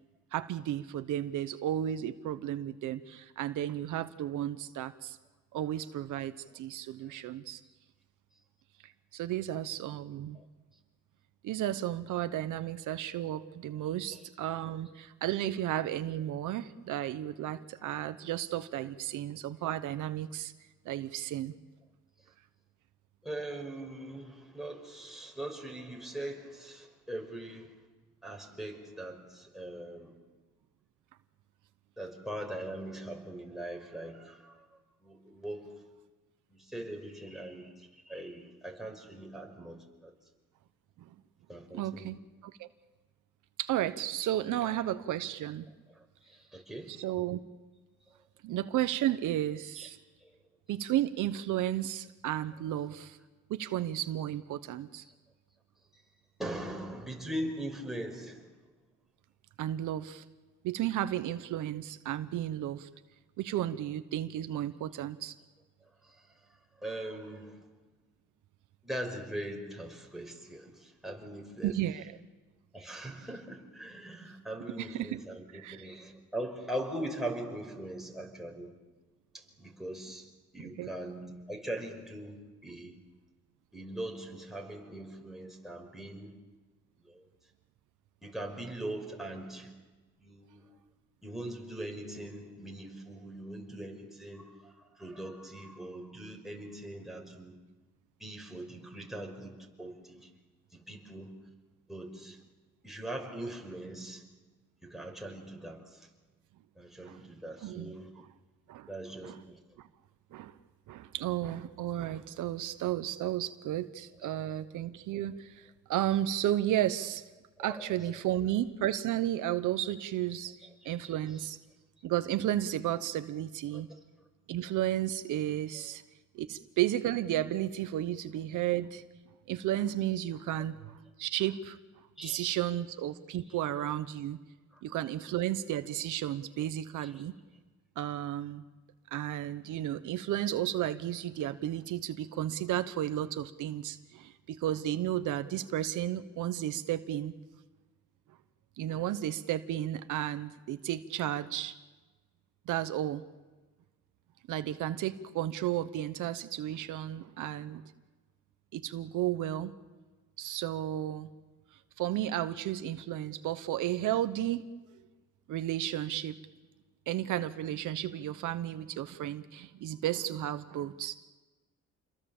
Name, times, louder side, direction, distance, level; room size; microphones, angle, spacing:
voice 1, 0.3-5.2 5.5-7.6 8.8-10.4 11.4-20.5 20.8-21.5 41.0-41.1 41.7-42.7 43.6-45.7 46.9-47.4 48.4-50.0 50.7-53.2 53.5-55.0 59.6-60.2 60.6-62.9 63.4-65.3 71.6-72.2 74.8-75.2 75.5-75.8 80.8-80.9 107.0-107.2 107.6-107.9 108.7-108.9 109.2-109.4 109.8-109.9 110.3-110.5 110.9-117.3 117.6-120.5 120.8-121.6 122.0-123.9 124.5-126.0 126.3-129.0 129.5-131.8 132.2-134.4 134.8-137.3 138.0-138.6 139.1-147.3 148.8-151.7 152.7-153.2 154.5-157.8 158.7-159.7 160.4-161.3 162.0-164.7 165.5-166.4 167.1-171.2, right 12 dB, 85° right, 1.1 m, -33 dB
voice 2, 23.2-27.8 28.2-30.1 32.0-35.8 36.5-40.1 41.5-42.1 45.9-47.1 49.8-49.9 50.2-50.4 55.0-55.1 56.4-58.5 65.8-66.3 66.8-67.7 68.8-71.7 72.7-78.8 79.3-83.1 83.7-86.3 87.0-87.2 88.2-89.8 90.2-90.8 91.2-97.6 98.2-100.3 100.7-101.5 101.9-102.4 102.8-104.2 104.8-106.1 106.8-108.2 108.9-109.6 114.2-114.6 117.6-118.2 120.6-121.5 123.7-124.0 132.2-132.6 133.4-133.6 134.7-134.8 137.0-137.2, right 1 dB, ahead, 5.6 m, -41 dB
29.0 x 22.5 x 7.3 m
cardioid pair, 90°, 30 cm